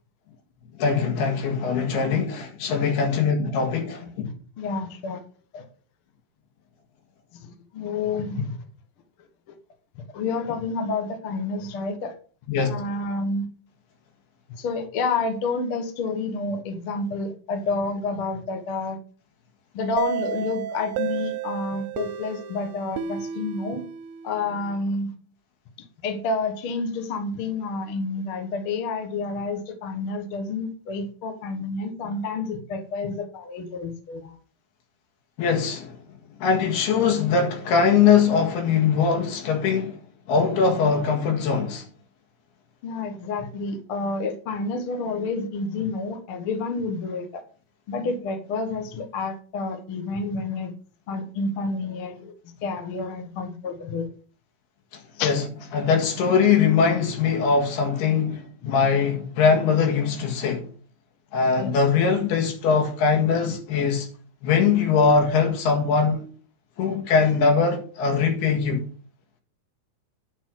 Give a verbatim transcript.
Thank you. Thank you for joining. Shall we continue the topic? Yeah, sure. Mm, we are talking about the kindness, right? Yes. Um, so yeah, I told the story. No example, a dog about that. Uh, the dog lo- look at me, uh, hopeless but uh, trusting. No, um, it uh, changed something uh, in me. Right, the day I realized kindness doesn't wait for convenience. Sometimes it requires the courage also. Yes. And it shows that kindness often involves stepping out of our comfort zones. Yeah, exactly. Uh, if kindness were always easy, no, everyone would do it. But it requires us to act uh, even when it's un- inconvenient, scary, or uncomfortable. Yes. And that story reminds me of something my grandmother used to say. And the real test of kindness is when you are help someone who can never uh, repay you.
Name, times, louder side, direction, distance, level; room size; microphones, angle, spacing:
voice 1, 0.8-4.0 12.5-12.7 35.4-35.9 36.4-40.0 40.3-41.8 55.2-55.4 55.7-60.6 61.3-64.1 64.4-66.3 66.8-68.8, left 5 dB, 80° left, 3.8 m, -21 dB
voice 2, 4.6-5.2 5.5-5.6 7.4-8.6 10.1-12.1 12.7-13.4 14.6-19.0 19.7-23.8 24.2-25.1 26.0-34.4 42.8-47.4 47.9-50.7 51.1-52.3 52.6-54.1 55.2-55.3 58.6-58.7 61.6-61.7, left 3 dB, 60° left, 1.4 m, -29 dB
sound 1, 20.0-24.6, right 9 dB, 80° right, 2.1 m, -32 dB
9.8 x 5.4 x 6.3 m
omnidirectional pair, 4.6 m